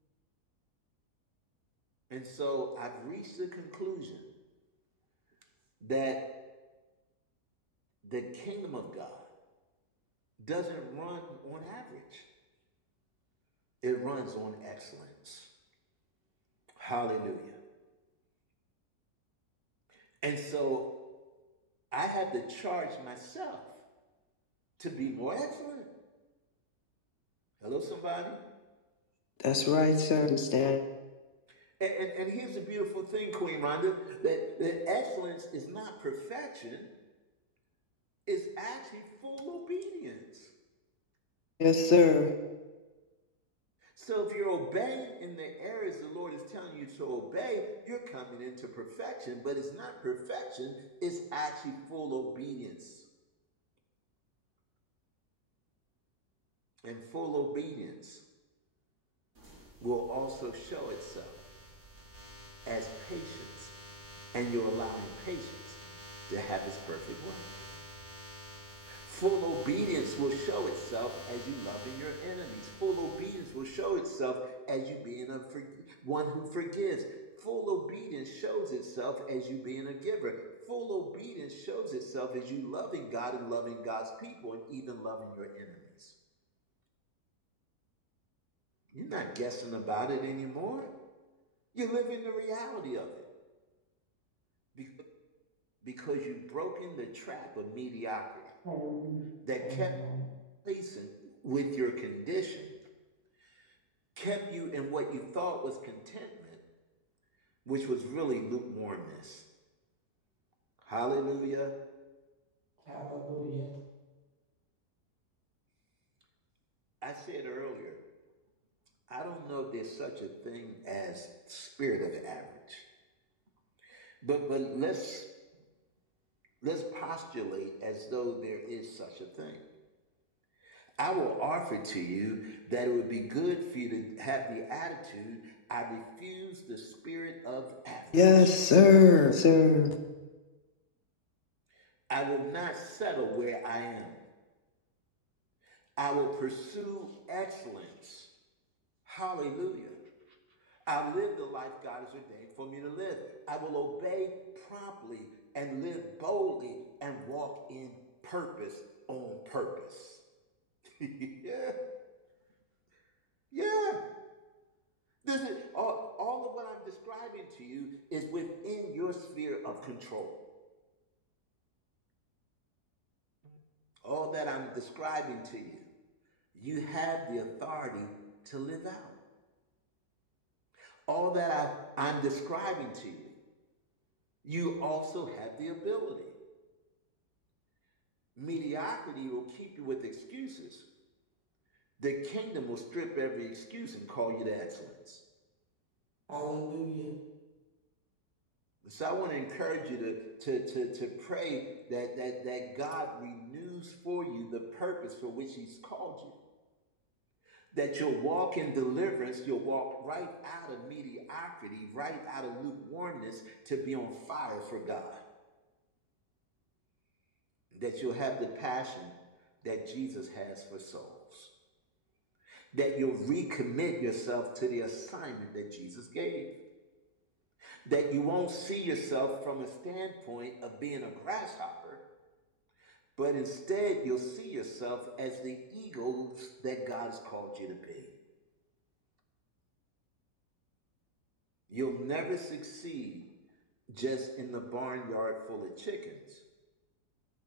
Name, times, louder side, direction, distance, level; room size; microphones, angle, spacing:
voice 1, 2.1-4.2 5.8-6.2 8.0-9.2 10.4-12.2 13.8-15.5 16.8-17.4 19.9-20.8 21.9-23.6 24.8-25.8 27.6-28.4 31.8-36.9 38.3-40.5 44.0-50.8 51.0-53.0 56.8-58.2 59.8-61.3 62.7-63.7 64.3-65.8 66.3-67.4 68.8-77.0 77.4-80.3 80.7-86.1 88.9-90.9 91.7-93.2 94.7-94.9 95.8-98.2 99.4-99.9 100.6-101.1 101.4-102.7 104.2-106.6 107.7-109.4 110.8-111.7 117.0-117.9 119.1-122.8 123.8-125.2 126.6-129.6 130.6-138.5 142.1-144.1 145.7-148.3 149.1-149.9 150.9-153.2 153.5-154.3 154.6-155.3 155.5-158.0 158.2-158.8 159.1-160.2 161.0-161.8 163.5-164.0 165.2-170.3 173.4-173.6 174.0-175.8 176.5-178.1 178.5-179.1 180.8-181.7 182.0-183.3 184.4-186.2 188.4-190.8 192.0-195.2 198.8-201.6 201.9-206.3 207.5-215.2 217.7-219.1 219.6-221.5 222.5-226.4 227.6-232.0 232.8-238.1 241.7-243.2 243.9-246.4, right 2 dB, 40° right, 1.1 m, -36 dB
voice 2, 29.4-30.8 41.6-42.3 138.1-140.0, left 5 dB, 50° left, 1.0 m, -22 dB
sound 1, 59.3-73.9, equal, 55° right, 3.6 m, -49 dB
voice 3, 98.6-99.3 99.6-100.2 112.9-113.8 196.3-197.1, right 2 dB, 70° right, 3.4 m, -37 dB
10.5 x 5.9 x 8.3 m
omnidirectional pair, 1.8 m